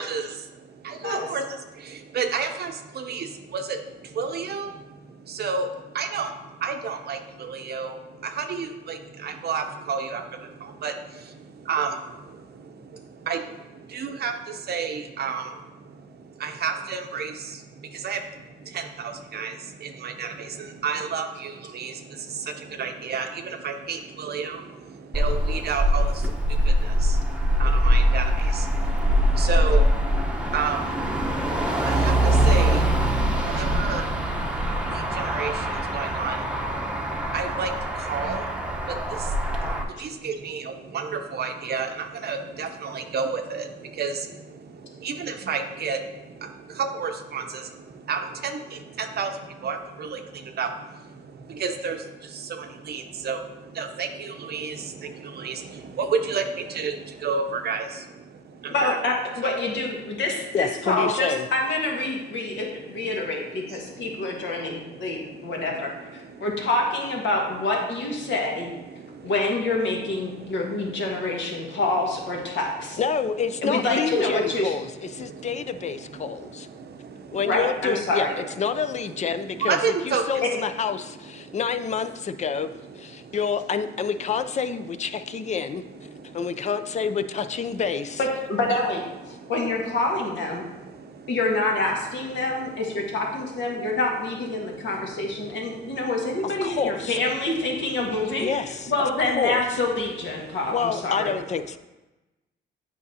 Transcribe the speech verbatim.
Because I love Porthos. But I have friends, Louise, was it Twilio? So I don't, I don't like Twilio. How do you, like, I will have to call you after the call, but um, I do have to say, um, I have to embrace, because I have ten thousand guys in my database, and I love you, Louise. This is such a good idea. Even if I hate Twilio, it'll weed out all the stupidness out of my database. So, um, I have to say, whenever lead generation is going on, I like to call, but this, Louise gave me a wonderful idea, and I'm gonna definitely go with it, because even if I get a couple responses, out of ten thousand people, I have to really clean it up because there's just so many leads. So, no, thank you, Louise. Thank you, Louise. What would you like me to, to go over, guys? Okay. Well, uh, what you do, this, yes, this call, just, I'm going to re, re, reiterate because people are joining late, whatever. We're talking about what you say when you're making your lead generation calls or texts. No, it's and not lead generation calls. It's just database calls. When right, you're doing, yeah, it's not a lead gen because if you sold them a house nine months ago, you're, and, and we can't say we're checking in, and we can't say we're touching base. But, but Ellie, when you're calling them, you're not asking them, if you're talking to them, you're not leading in the conversation. And, you know, was anybody in your family thinking of moving? Yes. Well, then that's a lead gen call. Well, I don't think so.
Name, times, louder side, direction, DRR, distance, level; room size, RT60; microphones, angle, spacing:
voice 1, 0.0-3.8 4.2-4.8 5.2-10.2 10.6-59.0 60.0-60.2 62.2-66.6 68.2-69.3 69.8-71.8 72.5-72.7 74.5-77.4 78.7-80.6 81.3-81.6 82.1-83.4 85.1-87.8 89.3-89.6 90.5-91.4 92.3-94.0 94.5-96.8 97.5-98.8 100.3-100.6, right 5 dB, 55° right, 6 dB, 0.7 m, -33 dB
Motor vehicle (road), 25.1-39.8, equal, 5° right, 0.9 m, -23 dB
voice 2, 58.7-68.7 69.2-73.0 73.6-74.7 77.5-78.3 88.2-90.6 91.3-98.5 98.9-101.3, left 2 dB, 70° left, 0 dB, 1.5 m, -26 dB
voice 3, 60.5-61.5 73.0-76.7 77.3-79.8 80.0-82.7 83.0-85.8 86.3-88.2 96.6-97.2 98.4-98.9 99.4-99.8 100.7-101.8, left 6 dB, 35° left, 12 dB, 0.4 m, -28 dB
8.4 x 5.1 x 2.7 m, 1.0 s
cardioid pair, 90°, 20 cm